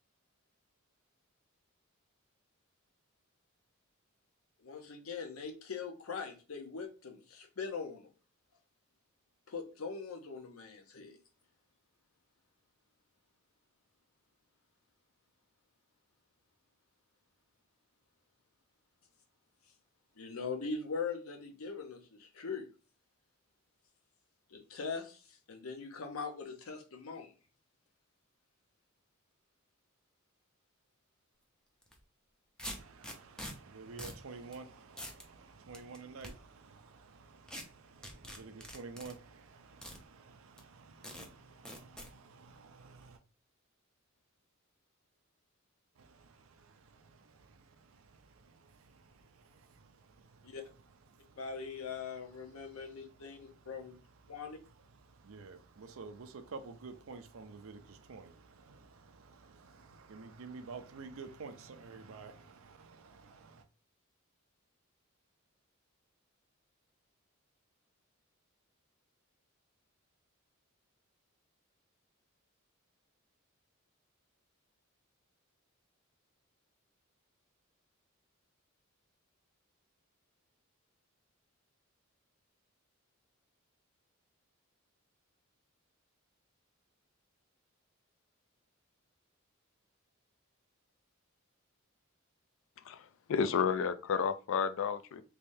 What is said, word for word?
Once again, they killed Christ. They whipped him, spit on him, put thorns on the man's head. You know, these words that he's given us is true. The test, and then you come out with a testimony. Where we at, twenty-one? twenty-one tonight. Leviticus twenty-one. Yeah. Anybody uh, remember anything from twenty? Yeah. What's a what's a couple good points from Leviticus twenty? Give me give me about three good points, everybody. Israel got cut off for idolatry.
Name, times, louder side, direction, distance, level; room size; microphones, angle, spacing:
voice 1, 4.6-8.1 9.5-11.2 20.2-22.7 24.5-27.3 50.4-50.6 51.4-54.0 54.3-54.6, left 5 dB, 85° left, 0.7 m, -41 dB
sound 1, 31.8-32.0 32.6-33.5 34.0-34.2 34.5-34.6 35.0-35.2 35.7-36.3 37.5-37.6 38.0-39.1 39.8-40.0 40.6-40.7 41.0-41.3 41.7-42.1, equal, 5° left, 0.5 m, -44 dB
voice 2, 32.8-43.2 46.0-50.6 51.1-51.4 52.7-53.0 55.0-63.6, right 4 dB, 75° right, 0.5 m, -51 dB
voice 3, 92.9-95.2, left 6 dB, 65° left, 0.4 m, -31 dB
3.4 x 3.2 x 2.6 m
head